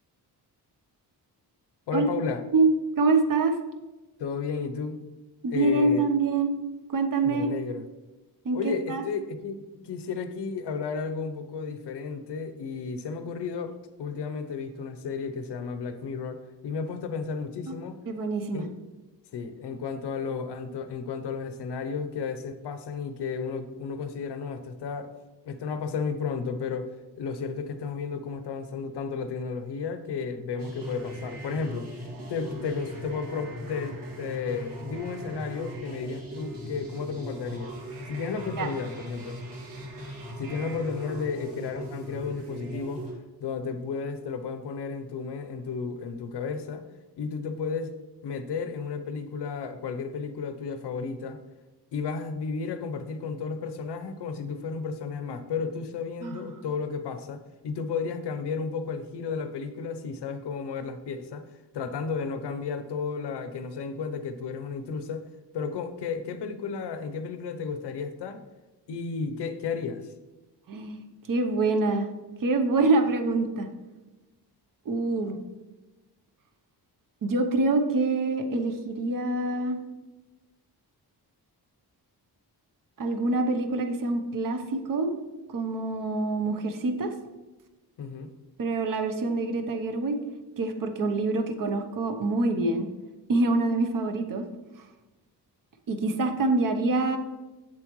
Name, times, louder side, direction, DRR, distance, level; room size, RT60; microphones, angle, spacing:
voice 1, 1.9-2.4 4.2-5.0 5.5-6.1 7.2-7.8 8.5-18.0 18.5-18.7 19.3-25.1 25.4-26.9 27.2-31.9 32.3-37.7 38.1-39.4 40.4-43.1 43.4-46.8 47.2-47.9 48.2-51.4 51.9-61.4 61.7-65.3 65.5-68.4 68.9-70.1 88.0-88.3, left 5 dB, 85° left, 10 dB, 0.8 m, -33 dB
voice 2, 2.5-3.5 5.4-6.5 6.9-7.5 8.4-9.0 17.7-17.8 18.1-18.7 38.6-38.7 56.2-56.5 70.7-71.0 71.3-72.1 72.4-73.7 74.9-75.4 77.2-79.8 83.0-85.1 85.5-87.1 88.6-90.2 90.6-92.9 93.3-94.5 95.9-97.2, right 3 dB, 55° right, 6 dB, 0.9 m, -25 dB
sound 1, 30.6-43.1, equal, 80° right, 2.1 m, -39 dB
7.7 x 7.5 x 3.1 m, 1.1 s
wide cardioid pair, 120°, 40 cm